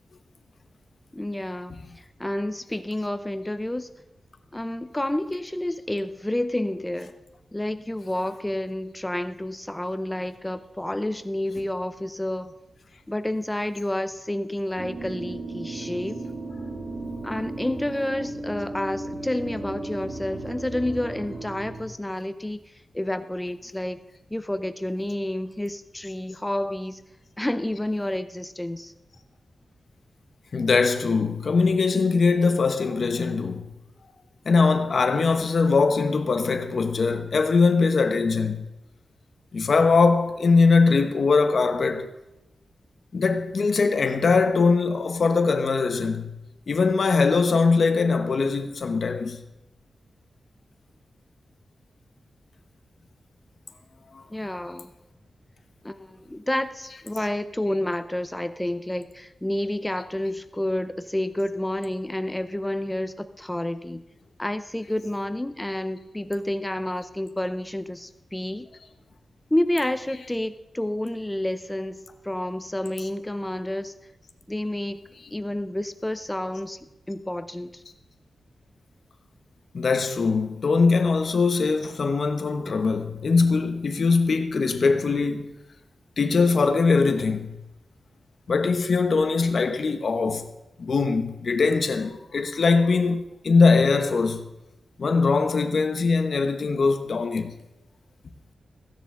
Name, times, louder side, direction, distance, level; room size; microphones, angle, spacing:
voice 1, 1.1-3.9 4.5-7.1 7.5-12.5 13.1-16.2 17.2-22.6 22.9-24.0 24.3-27.0 27.4-28.9 54.3-54.9 55.8-64.0 64.4-68.7 69.5-72.0 72.2-73.9 74.5-75.0 75.3-76.8 77.1-77.8, left 1 dB, 10° left, 0.6 m, -29 dB
sound 1, 14.8-21.8, right 2 dB, 60° right, 2.5 m, -35 dB
voice 2, 30.5-33.7 34.4-38.7 39.5-42.1 43.1-46.3 46.7-49.4 57.2-57.3 73.0-73.1 79.7-85.5 86.2-87.5 88.5-90.5 90.8-94.4 95.0-97.5, left 4 dB, 55° left, 1.0 m, -21 dB
15.5 x 10.5 x 3.8 m
wide cardioid pair, 135°, 0 cm